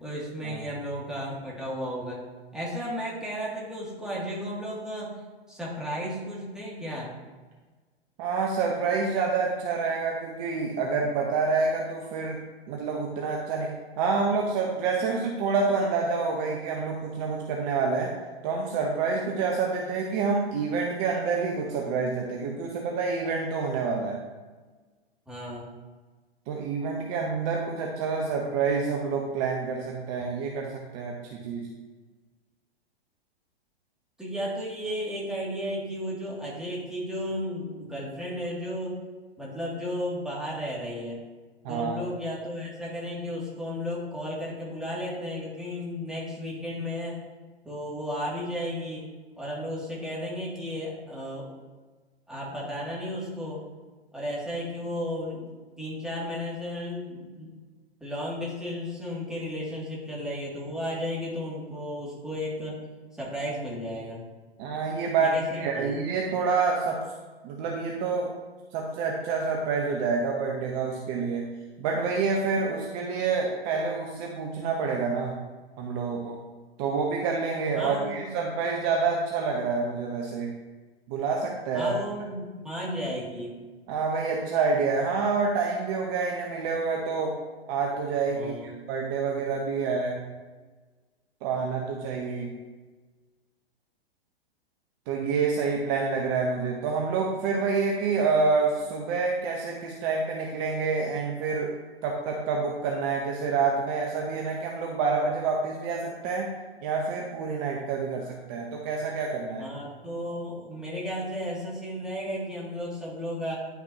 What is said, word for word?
तो इसमें ही हम लोगों का कटा हुआ होगा। ऐसा मैं कह रहा था कि उसको अजय को हम लोग सरप्राइज कुछ दें क्या? हाँ, सरप्राइज ज्यादा अच्छा रहेगा, क्योंकि अगर पता रहेगा तो फिर मतलब उतना अच्छा नहीं। हाँ, हम लोग सर वैसे उसे थोड़ा तो अंदाजा होगा ही कि हम लोग कुछ ना कुछ करने वाले हैं, तो हम सरप्राइज कुछ ऐसा देते हैं कि हम इवेंट के अंदर ही कुछ सरप्राइज देते हैं, क्योंकि उसे पता है इवेंट तो होने वाला है। हाँ तो इवेंट के अंदर कुछ अच्छा सा सरप्राइज हम लोग प्लान कर सकते हैं, ये कर सकते हैं अच्छी चीज। तो या तो ये एक आइडिया है कि वो जो अजय की जो गर्लफ्रेंड है, जो मतलब जो बाहर रह रही है, तो हम हाँ। लोग या तो ऐसा करें कि उसको हम लोग कॉल करके बुला लेते हैं, क्योंकि नेक्स्ट वीकेंड में है तो वो आ भी जाएगी। और हम लोग उससे कह देंगे कि अ, आप बताना नहीं उसको। और ऐसा है कि वो तीन चार महीने से लॉन्ग डिस्टेंस उनके रिलेशनशिप चल रही है, तो वो आ जाएगी तो उनको उसको एक सरप्राइज मिल जाएगा। हाँ, ये ये बात कैसे ठीक है, रहेगा? ये थोड़ा सब मतलब ये तो सबसे अच्छा सरप्राइज हो जाएगा बर्थडे का उसके लिए। बट वही है, फिर उसके लिए पहले उससे पूछना पड़ेगा ना हम लोगों को, तो वो भी कर लेंगे। और ये हाँ सरप्राइज ज्यादा अच्छा लग रहा है मुझे वैसे, बुला सकते हाँ, वो हैं। मान जाएगी। हाँ भाई, अच्छा आइडिया है। हाँ, और टाइम भी हो गया इन्हें मिले हुए, तो आ तो जाएगी, हम्म। बर्थडे वगैरह भी है, तो आना तो चाहिए। तो ये सही प्लान लग रहा है मुझे। तो हम लोग फिर वही है कि अ, सुबह कैसे किस टाइम पे निकलेंगे, एंड फिर कब तक का बुक करना है। जैसे रात में ऐसा भी है ना कि हम लोग बारह बजे वापस भी आ सकते हैं, या फिर पूरी नाइट का भी कर सकते हैं, तो कैसा क्या करना है। हाँ तो मेरे ख्याल से ऐसा सीन रहेगा कि हम लोग सब लोग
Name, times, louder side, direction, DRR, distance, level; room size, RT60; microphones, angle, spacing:
voice 1, 0.0-2.2 2.5-5.1 5.5-7.1 25.3-25.7 34.2-39.0 39.4-41.2 41.7-47.2 47.6-49.0 49.4-51.5 52.3-53.6 54.1-55.5 55.8-57.5 58.0-62.8 63.1-64.2 65.2-66.0 77.7-78.3 81.7-83.5 88.3-88.7 92.3-92.4 109.6-113.5, equal, ahead, -6 dB, 2.3 m, -34 dB
voice 2, 8.2-18.1 18.4-24.2 26.5-31.7 41.6-42.0 64.6-67.1 67.4-68.3 68.7-71.5 71.8-75.4 75.8-76.4 76.8-80.5 81.1-81.9 83.9-90.2 91.4-92.5 95.1-101.7 102.0-106.5 106.8-109.7, right 4 dB, 35° right, 0 dB, 0.9 m, -28 dB
10.0 x 5.8 x 2.8 m, 1.3 s
figure-of-eight pair, 110°, 31 cm